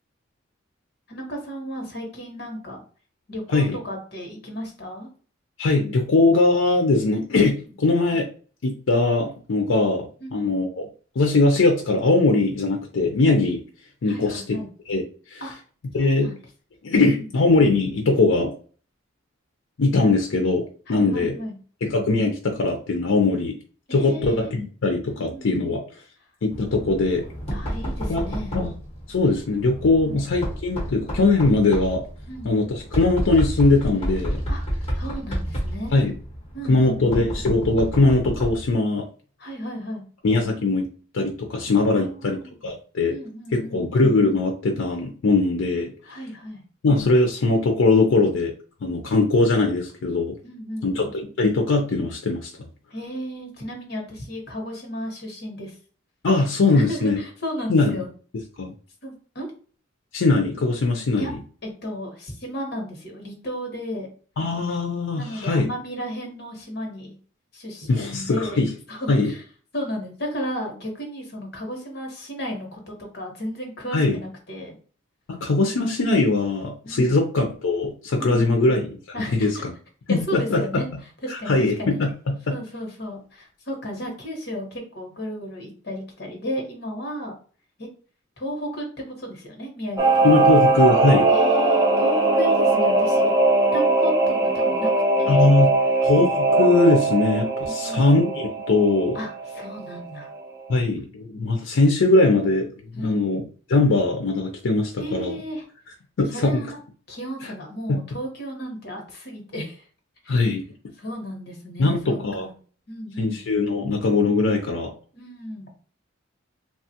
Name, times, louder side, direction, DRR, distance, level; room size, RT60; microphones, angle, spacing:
voice 1, 1.1-2.8 3.3-5.1 10.2-10.5 14.1-14.7 15.4-15.5 16.0-16.3 16.9-17.3 20.9-21.6 23.9-24.5 25.1-25.8 27.5-28.6 30.0-30.2 32.3-32.5 34.5-34.6 34.9-35.9 36.5-37.2 39.4-40.0 41.9-42.5 43.1-43.8 46.1-46.6 50.4-51.1 52.9-55.7 56.7-58.1 59.0-59.5 61.2-61.3 61.8-64.1 65.2-67.2 67.5-68.6 68.9-69.4 69.7-74.7 76.8-77.2 78.2-78.8 79.1-79.5 80.1-80.9 81.2-82.0 82.5-87.4 87.8-87.9 88.4-90.6 91.3-93.2 93.7-95.5 97.7-98.1 99.1-100.3 102.9-103.2 105.0-105.6 106.3-106.8 107.1-109.8 110.2-110.4 111.0-112.5 112.9-113.4 115.1-115.7, equal, 50° left, 2 dB, 0.9 m, -34 dB
voice 2, 5.6-8.3 8.6-10.1 10.3-10.8 11.2-13.6 14.0-14.6 14.9-15.0 15.3-15.4 15.9-16.3 16.8-18.5 19.8-21.4 21.8-23.5 23.9-25.8 26.4-27.2 28.1-28.3 28.5-28.7 29.1-32.0 32.4-34.4 35.9-36.1 36.7-39.0 40.2-40.9 41.1-42.4 42.6-43.2 43.5-45.9 46.8-48.5 48.8-50.4 50.8-51.1 51.4-52.5 56.2-57.2 57.7-58.0 58.6-58.7 60.1-61.4 64.4-65.7 67.9-68.7 69.1-69.3 73.9-74.2 75.3-79.0 79.4-79.5 80.1-80.8 81.3-82.1 90.2-91.3 95.3-95.7 96.0-99.2 100.7-105.4 106.2-106.6 107.9-108.0 110.3-110.6 111.8-112.5 113.2-114.9, left 3 dB, 70° left, 3 dB, 0.5 m, -21 dB
Knock, 26.5-38.7, equal, 30° left, 1.1 m, -31 dB
Singing / Musical instrument, 90.0-100.0 100.3-100.4, right 2 dB, 15° right, 0.3 m, -20 dB
2.9 x 2.3 x 2.7 m, 0.40 s
head